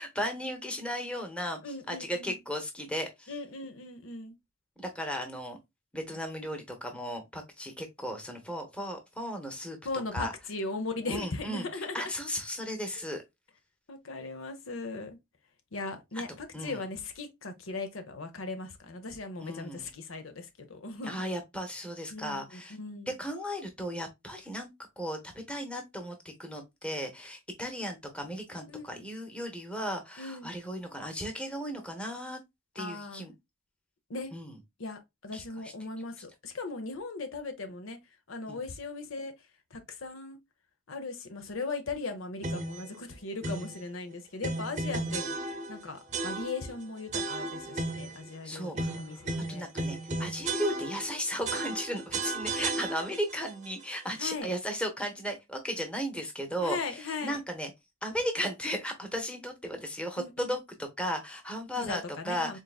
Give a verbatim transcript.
万人受けしないようなうんうん味が結構好きで、うんうんうんうんだからあの、ベトナム料理とかもパクチー結構、そのフォー、フォー、フォーのスープフォーのパとか、クチー大盛りうでみたいなんうん。あ、そうそう、それです。わかります。いや、ね、あと、パクうん、チーはね、好きか嫌いかが分かれますからね。私はもうめちゃめちゃ好うん。きサイドですけど。ああ、やっぱそうですうん、か。うん、で考えると、やっぱりなんかこう、食べたいなって思っていくのって、イタリアンとかアメリカンとかうん、いうよりは、うん。あれが多いのかな、アジア系が多いのかなっていう気、ああ、ね。うん、いや、私も気がして思います。きました。しかも日本で食べてもね、あの、うん、美味しいお店たくさんあるし、まあ、それはイタリアンもアメリカンも同じこと言えるかもしれないんですけど、やっぱアジアって、なんか、バリエーションも豊かですしね、アジア料そう。理のお店っあとなんて。かね、アジア料理で優しさを感じるの。別にね、あの、アメリカンに味、はい。優しさを感じないわけじゃないんですけど、はい、はい。なんかね、アメリカンって私にとってはですよ、ホットドッグとかハンバーガーピザとかね、ハとか、ン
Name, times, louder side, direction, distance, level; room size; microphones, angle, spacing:
voice 1, 0.0-1.6 1.9-3.3 4.8-5.6 5.9-9.8 10.1-10.3 11.1-11.7 11.9-13.2 16.5-16.8 19.4-19.9 21.0-22.8 23.1-24.7 25.0-32.4 32.7-33.3 34.3-34.5 35.3-35.7 38.5-38.6 45.1-45.2 48.4-49.0 49.5-57.7 58.0-62.6, equal, 5° left, 0.9 m, -35 dB
voice 2, 1.6-2.4 3.3-4.4 9.8-12.1 13.9-15.2 15.7-21.1 22.1-23.2 28.7-29.1 30.2-30.5 32.8-33.3 34.1-34.3 34.8-38.0 38.3-39.3 39.7-40.4 40.9-49.7 52.5-52.7 54.2-54.5 56.6-57.4 60.2-60.5 61.8-62.6, left 3 dB, 75° left, 0.9 m, -38 dB
sound 1, 42.4-42.9 43.4-43.8 44.4-45.8 46.1-46.7 47.1-48.2 48.7-51.1 51.4-53.3, right 2 dB, 35° right, 0.7 m, -34 dB
4.0 x 3.7 x 2.3 m
head